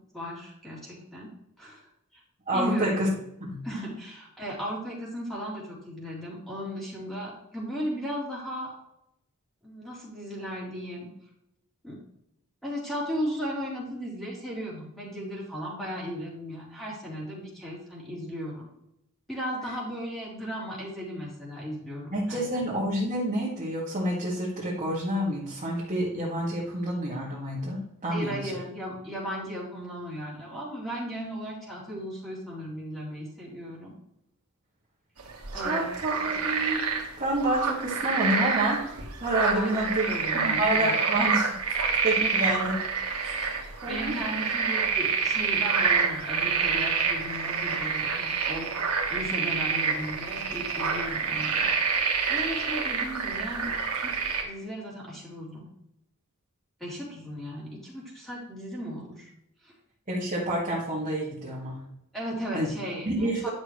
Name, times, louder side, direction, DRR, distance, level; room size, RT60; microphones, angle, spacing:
voice 1, 0.1-1.3 1.6-1.9 2.5-2.9 3.6-8.7 9.6-11.1 11.8-12.0 12.6-18.7 19.3-22.4 28.1-33.9 35.5-35.9 39.5-41.0 43.3-43.4 43.8-48.7 49.1-54.1 54.4-55.6 56.8-59.3 59.6-59.7 62.1-63.5, equal, ahead, -6 dB, 3.3 m, -36 dB
voice 2, 2.5-3.1 3.4-3.6 22.1-28.5 35.5-36.8 37.2-40.1 40.3-41.6 42.0-42.8 43.2-44.2 60.1-61.8 62.5-62.7 63.1-63.5, right 1 dB, 35° right, -7 dB, 2.1 m, -28 dB
sound 1, 35.2-54.4, right 5 dB, 80° right, 1.7 m, -27 dB
10.5 x 6.4 x 3.2 m, 0.78 s
head